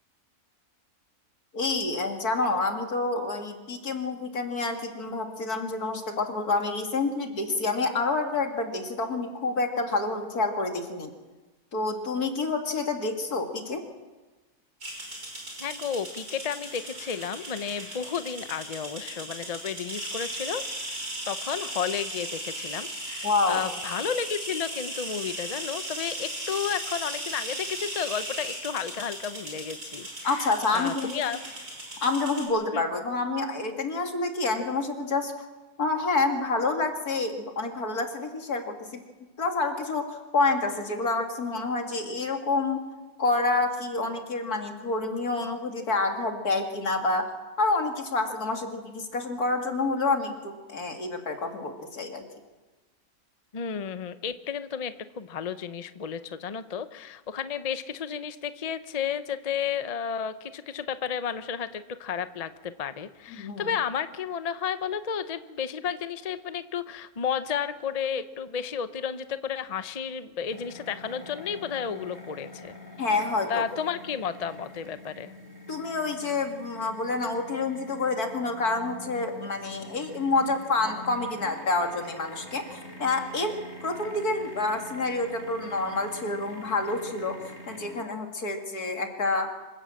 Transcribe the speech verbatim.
এই আহ, জানো, আমি তো ওই পিকে মুভিটা নিয়ে আর কি ভাবছিলাম যে তোমার সাথে কথা বলবো। আমি রিসেন্টলি দেখছি, আমি আরো একবার একবার দেখছি, তখন খুব একটা ভালোভাবে খেয়াল করে দেখিনি। তো তুমি কি হচ্ছে এটা দেখছো পিকে? হ্যাঁ গো, পিকেটা আমি দেখেছিলাম, মানে বহুদিন আগে অবশ্য, মানে যবে রিলিজ করেছিল তখন হলে গিয়ে দেখেছিলাম। ওয়াও। আহ, ভালো লেগেছিল কিন্তু মুভিটা, জানো, তবে একটু এখন অনেকদিন আগে দেখেছি তো গল্পটা একটু হালকা হালকা ভুলে গেছি। আচ্ছা আচ্ছা, আমি আহ, তুমি আ- আমি তোমাকে বলতে পারবো। এবং আমি এটা নিয়ে আসলে কি, আমি তোমার সাথে জাস্ট হ্যাঁ ভালো লাগছে, অনেক ভালো লাগছে দেখি শেয়ার করতেছি। প্লাস আরো কিছু পয়েন্ট আছে যেগুলো আমার কাছে মনে হয় যে এরকম করা কি অনেকের মানে ধর্মীয় অনুভূতিতে আঘাত দেয় কিনা, বা আরো অনেক কিছু আছে তোমার সাথে ডিসকাশন করার জন্য হলেও আমি একটু আহ, এই ব্যাপারে কথা বলতে চাই আর কি। হুম হুম, এটা কিন্তু তুমি একটা খুব ভালো জিনিস বলেছো, জানো তো। ওখানে বেশ কিছু জিনিস দেখিয়েছে যাতে আহ, কিছু কিছু ব্যাপারে মানুষের হয়তো একটু খারাপ লাগতে পারে। তবে হুম। আমার কি মনে হয় বলো তো, যে বেশিরভাগ জিনিসটাই মানে একটু মজার করে, একটু বেশি অতিরঞ্জিত করে হাসির এই জিনিসটা দেখানোর জন্যই বোধহয় ওগুলো করেছে। হ্যাঁ তা হয়তো। তোমার কি মতামত এই ব্যাপারে? তুমি ওই যে উম, বলে না অতিরঞ্জিত করে দেখানোর কারণ হচ্ছে মানে এই মজার ফান কমেডি না দেওয়ার জন্য মানুষকে। আহ, এর প্রথম দিকের সিনারিওটা তো নর্মাল ছিল এবং ভালো ছিল, যেখানে হচ্ছে যে একটা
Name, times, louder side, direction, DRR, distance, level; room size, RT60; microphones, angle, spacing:
voice 1, 1.5-11.1 11.7-13.8 23.2-23.6 30.2-31.2 32.0-35.3 35.8-39.0 39.4-42.8 43.2-47.3 47.6-52.2 63.3-63.7 73.0-73.6 75.7-87.4 87.7-89.5, left 3 dB, 85° left, 4 dB, 2.9 m, -28 dB
sound 1, 14.8-32.5, right 1 dB, 85° right, 6.6 m, -37 dB
voice 2, 15.6-21.0 21.3-31.4 32.7-32.8 53.5-72.7 73.5-75.3, left 7 dB, 35° left, 11 dB, 0.7 m, -32 dB
sound 2, 70.5-88.0, left 1 dB, 15° left, 3.4 m, -45 dB
26.0 x 16.5 x 7.7 m, 1.2 s
omnidirectional pair, 1.6 m